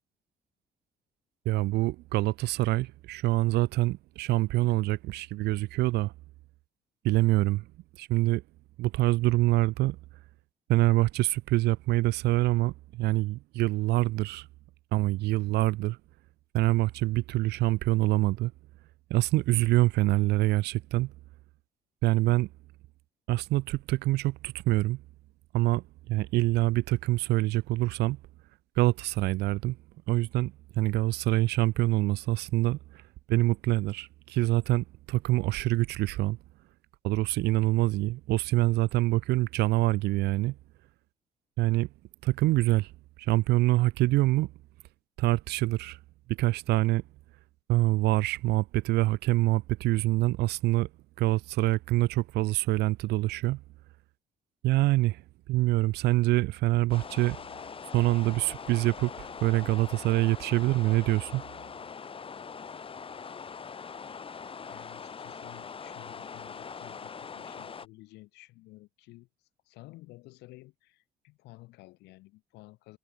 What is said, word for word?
Ya bu Galatasaray şu an zaten şampiyon olacakmış gibi gözüküyor da bilemiyorum. Şimdi bu tarz durumlarda Fenerbahçe sürpriz yapmayı da sever ama yani yıllardır ama yıllardır Fenerbahçe bir türlü şampiyon olamadı. Aslında üzülüyorum Fenerlilere gerçekten. Yani ben aslında Türk takımı çok tutmuyorum. Ama yani illa bir takım söyleyecek olursam Galatasaray derdim. O yüzden yani Galatasaray'ın şampiyon olması aslında beni mutlu eder. Ki zaten takımı aşırı güçlü şu an. Kadrosu inanılmaz iyi. Osimhen zaten bakıyorum canavar gibi yani. Yani takım güzel. Şampiyonluğu hak ediyor mu? Tartışılır. Birkaç tane e, var muhabbeti ve hakem muhabbeti yüzünden aslında Galatasaray hakkında çok fazla söylenti dolaşıyor. Yani bilmiyorum. Sence Fenerbahçe son anda bir sürpriz yapıp böyle Galatasaray'a yetişebilir mi? Ne diyorsun? Yani açıkçası şu an Fenerbahçe'nin bir şey yapabileceğini düşünmüyorum ki sanırım Galatasaray'ın bir puanı kaldı. Yani bir puan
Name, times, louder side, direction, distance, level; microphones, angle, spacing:
voice 1, 1.5-6.1 7.0-7.6 8.0-8.4 8.8-10.0 10.7-14.5 14.9-16.0 16.5-18.5 19.1-21.1 22.0-22.5 23.3-25.0 25.5-25.8 26.1-28.2 28.8-29.8 30.1-32.8 33.3-36.4 37.0-40.5 41.6-41.9 42.2-42.9 43.2-44.5 45.2-46.0 46.3-47.0 47.7-50.9 51.2-53.6 54.6-55.2 55.5-57.4 57.9-61.4, right 18 dB, 80° right, 0.7 m, -25 dB
sound 1, 56.9-67.9, left 6 dB, 30° left, 2.7 m, -42 dB
voice 2, 64.7-69.3 69.7-73.0, left 20 dB, 90° left, 4.1 m, -52 dB
cardioid pair, 110°, 17 cm